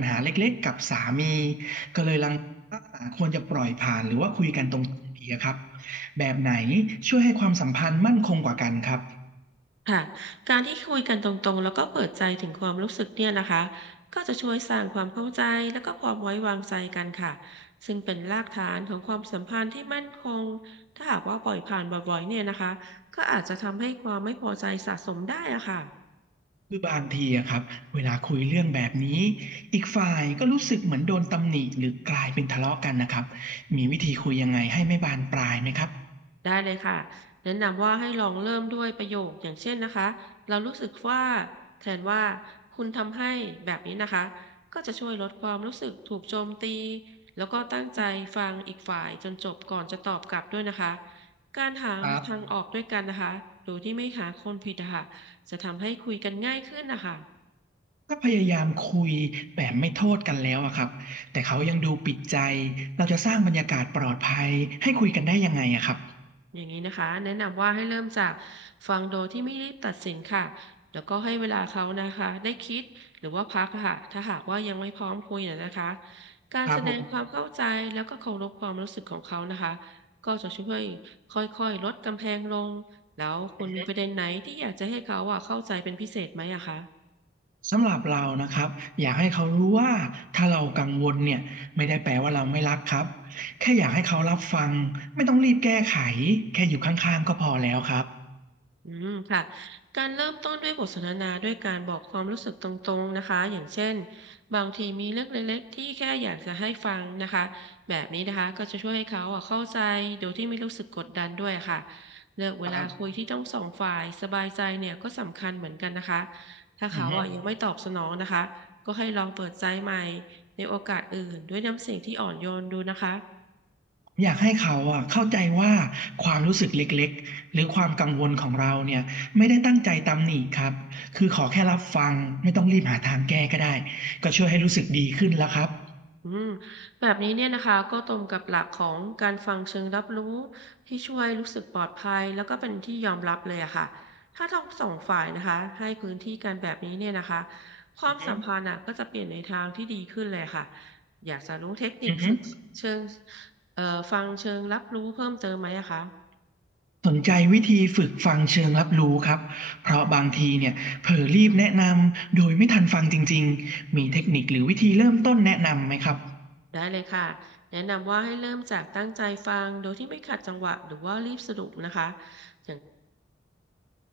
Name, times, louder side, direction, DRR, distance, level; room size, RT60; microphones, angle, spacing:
voice 1, 0.0-2.4 2.7-4.9 5.2-9.0 26.7-35.9 52.0-52.2 58.1-66.0 76.7-76.9 83.8-83.9 87.6-98.1 112.7-112.9 116.9-117.2 124.2-135.7 152.1-152.4 157.0-166.2, right 2 dB, 45° right, 12 dB, 1.1 m, -24 dB
voice 2, 9.9-25.9 36.4-41.5 41.8-47.0 47.4-51.3 51.5-53.4 53.7-57.2 66.5-82.8 83.2-86.9 98.8-123.2 136.2-151.0 151.2-153.5 153.8-156.1 166.7-172.8, right 4 dB, 75° right, 13 dB, 1.0 m, -30 dB
27.5 x 22.0 x 9.4 m, 0.97 s
head